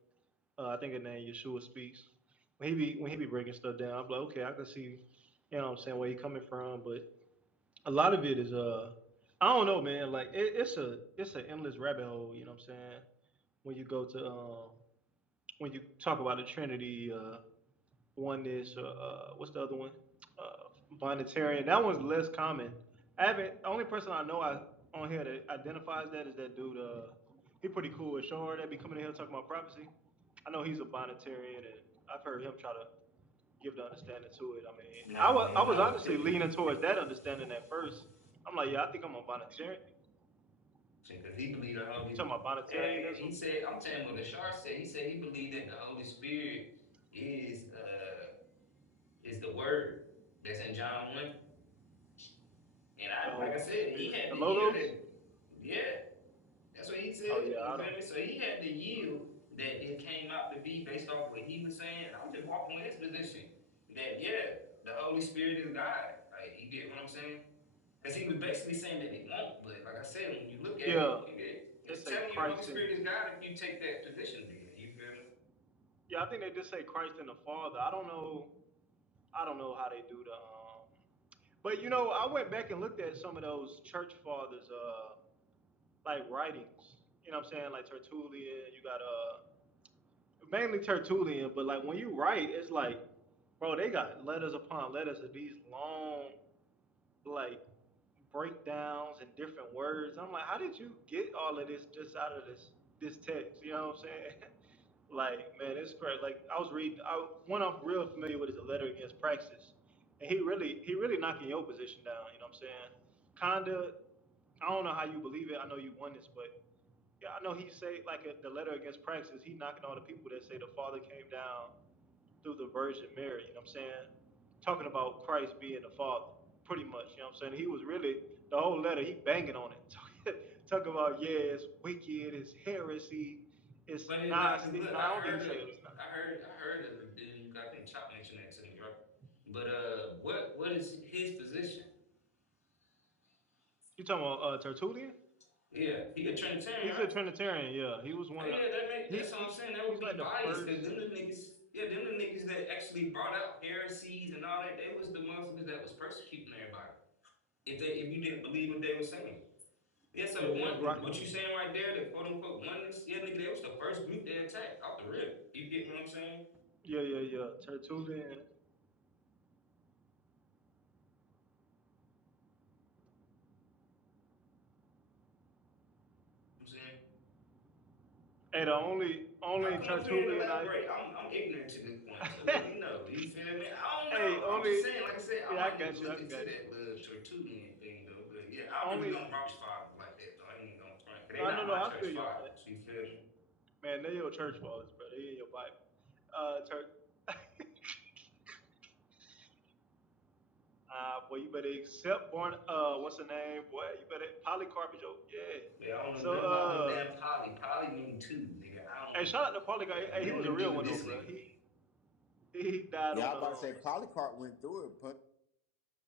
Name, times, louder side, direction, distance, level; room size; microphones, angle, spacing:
voice 1, 0.6-2.1 2.6-5.0 5.5-7.0 7.8-8.9 9.4-13.0 13.6-14.7 15.6-17.4 18.2-19.9 20.4-22.7 23.2-24.6 24.9-29.9 30.4-31.8 32.1-32.9 33.6-38.0 38.4-39.8 42.2-43.1 53.2-53.5 53.9-54.7 57.3-57.9 70.9-71.2 71.9-72.8 76.1-78.5 79.3-80.9 81.6-85.2 86.0-86.9 87.2-89.4 90.4-93.0 93.6-96.3 97.2-97.6 98.3-102.7 103.0-104.5 105.1-109.7 110.2-112.9 113.4-113.9 114.6-116.5 117.2-121.7 122.4-124.1 124.6-126.2 126.7-128.2 128.5-133.4 133.9-134.6 134.9-135.9 144.0-145.1 146.8-148.6 149.1-149.5 149.9-150.7 160.4-161.2 166.8-168.4 178.5-180.7 182.2-182.7 183.1-183.3 184.1-184.8 185.5-186.4 188.8-189.2 191.4-192.5 193.8-195.7 196.3-196.9 197.3-197.5 197.8-198.6 199.2-199.5 200.9-205.7 206.2-207.1 209.1-211.5 212.5-213.7, right 3 dB, 15° right, 0.8 m, -38 dB
voice 2, 34.9-35.9 36.2-36.3 41.0-42.2 42.7-46.6 47.1-48.3 49.2-49.9 50.4-51.3 52.2-52.3 53.0-54.9 55.5-56.0 56.7-59.2 59.5-63.4 63.9-64.5 64.8-67.4 68.0-71.6 71.8-75.2 134.1-135.6 136.0-138.9 139.5-141.8 145.7-147.0 148.4-156.9 157.7-159.4 160.1-166.4 176.6-177.0 179.6-193.2 205.8-209.3 209.9-211.2, left 3 dB, 85° left, 2.5 m, -39 dB
voice 3, 213.1-215.1, left 10 dB, 35° left, 0.5 m, -39 dB
6.9 x 6.7 x 2.7 m
hypercardioid pair, 95°, 8 cm